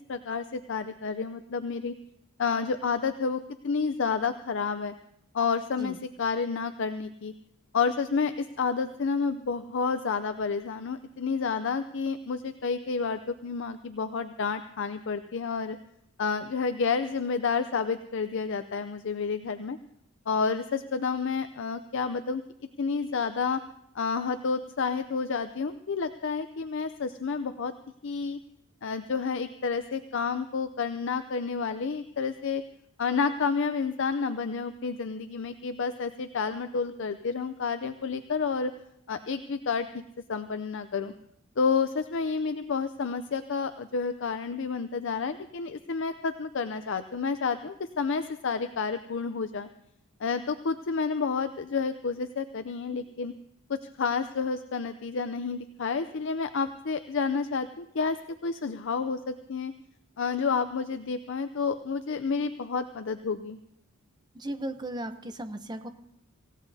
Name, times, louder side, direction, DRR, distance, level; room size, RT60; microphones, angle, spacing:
voice 1, 0.1-1.9 2.4-4.9 5.3-7.3 7.7-15.8 16.2-19.8 20.3-22.4 22.8-23.6 23.9-27.7 28.0-28.4 28.8-32.6 33.0-38.7 39.1-40.0 40.3-41.1 41.6-49.7 50.2-53.3 53.7-58.2 58.4-59.7 60.2-63.6, left 5 dB, 60° left, 9 dB, 0.5 m, -30 dB
voice 2, 64.3-65.9, right 1 dB, 20° right, 9 dB, 0.7 m, -36 dB
26.5 x 16.0 x 2.7 m, 0.78 s
head